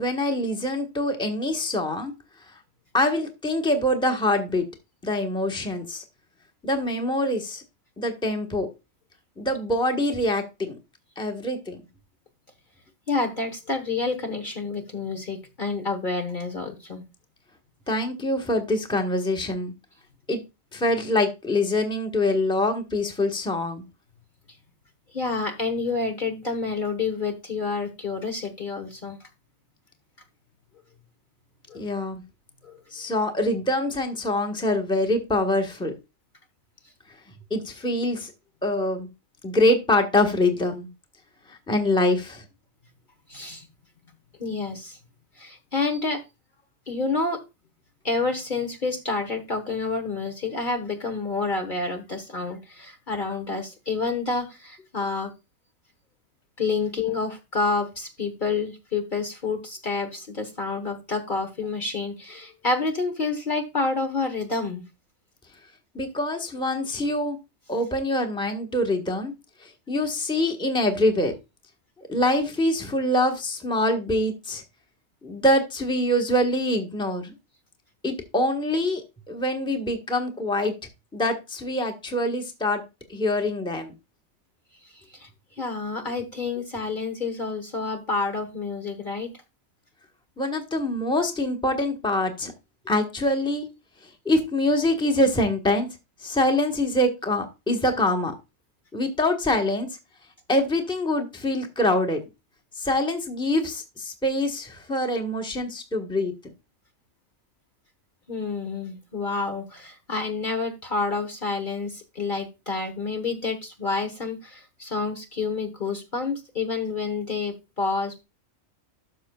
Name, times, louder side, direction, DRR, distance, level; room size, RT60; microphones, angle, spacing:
voice 1, 0.0-2.1 2.9-4.6 5.0-6.0 6.6-7.6 8.0-8.7 9.4-10.8 11.2-11.8 17.9-19.7 20.3-20.4 20.7-23.8 31.7-32.2 32.9-35.9 37.5-38.3 38.6-39.1 39.4-40.9 41.5-42.4 65.9-67.4 67.7-69.3 69.6-71.3 72.1-74.6 75.2-77.3 78.0-79.0 79.3-80.7 81.1-82.8 83.1-83.9 90.4-92.5 92.9-93.7 94.2-95.9 96.2-98.3 98.9-99.9 100.5-102.2 102.8-106.3, left 1 dB, 5° left, 4 dB, 1.2 m, -24 dB
voice 2, 13.1-17.0 25.1-29.2 31.7-31.8 32.6-32.8 43.3-43.6 44.4-45.0 45.4-46.2 46.9-47.4 48.0-55.3 56.6-64.8 85.1-85.3 85.6-89.3 108.3-118.2, left 3 dB, 40° left, 4 dB, 1.3 m, -28 dB
12.5 x 6.2 x 2.3 m, 0.25 s
omnidirectional pair, 1.4 m